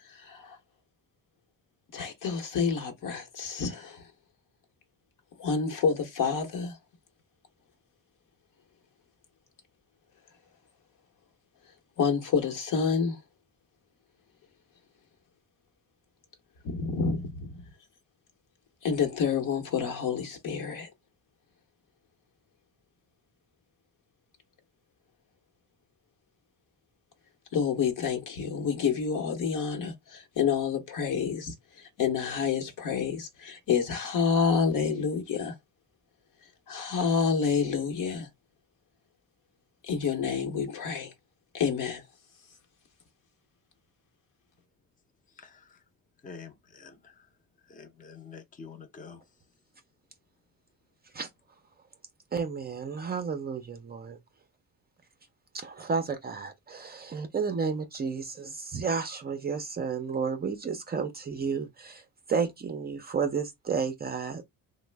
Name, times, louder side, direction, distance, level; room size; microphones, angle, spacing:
voice 1, 0.1-0.6 1.9-4.0 5.4-6.8 12.0-13.2 16.6-17.7 18.8-20.9 27.5-35.5 36.7-38.3 39.8-41.1 41.5-42.0, left 6 dB, 60° left, 1.0 m, -28 dB
voice 2, 45.4-45.8 46.2-47.3 47.7-49.2, left 5 dB, 25° left, 0.6 m, -47 dB
voice 3, 52.3-54.2 55.5-64.5, right 5 dB, 30° right, 0.4 m, -32 dB
3.0 x 2.0 x 3.2 m
cardioid pair, 125°, 36 cm